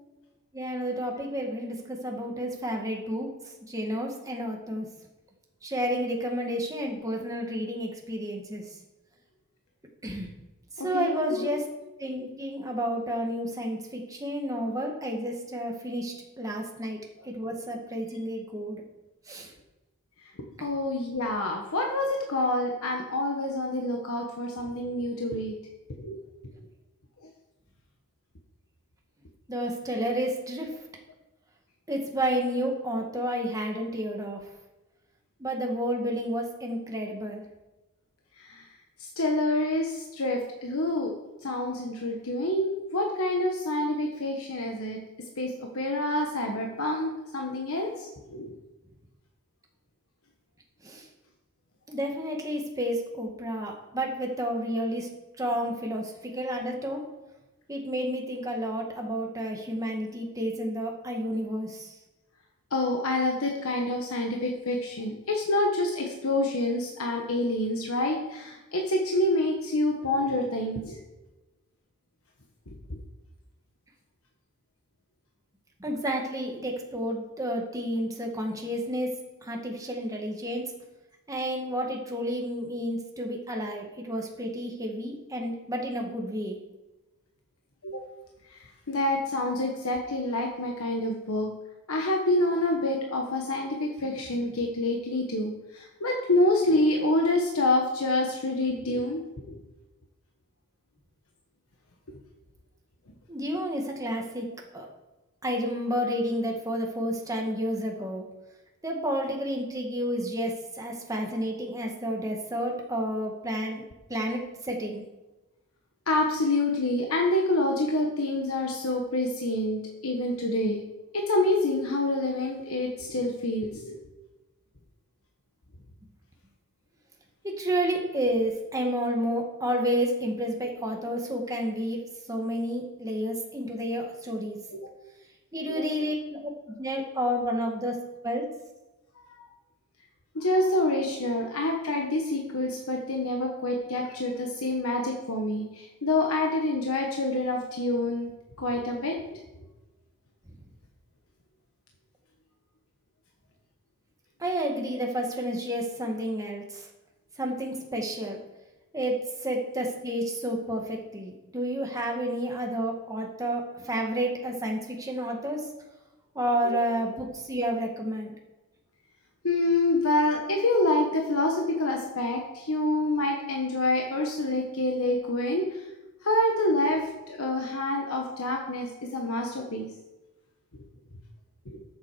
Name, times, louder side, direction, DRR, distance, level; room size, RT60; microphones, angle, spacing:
voice 1, 0.5-3.3 3.7-4.9 5.6-8.6 10.0-10.3 10.8-11.6 12.0-17.0 17.2-18.8 19.3-19.5 29.5-30.8 31.9-34.4 35.4-37.4 50.8-51.0 51.9-55.1 55.4-57.0 57.7-61.9 75.8-80.7 81.3-86.6 103.3-104.9 105.4-108.3 108.8-113.8 114.1-115.0 127.4-134.6 135.5-138.5 154.4-156.9 157.4-158.4 158.9-165.7 166.4-168.3, equal, 15° right, 1 dB, 1.9 m, -30 dB
voice 2, 10.8-11.5 20.6-25.6 25.9-26.2 38.4-38.7 39.0-41.1 41.4-45.0 45.4-48.5 62.7-71.0 72.9-73.0 87.8-88.0 88.5-88.6 88.9-91.5 91.9-99.6 116.1-120.8 121.1-124.0 134.7-134.9 135.7-135.8 139.4-139.5 140.3-148.3 148.6-149.4 166.6-166.8 169.4-175.8 176.2-179.9 180.7-180.8 181.7-181.8, left 2 dB, 80° left, 1 dB, 1.3 m, -27 dB
13.0 x 7.4 x 4.9 m, 1.1 s
head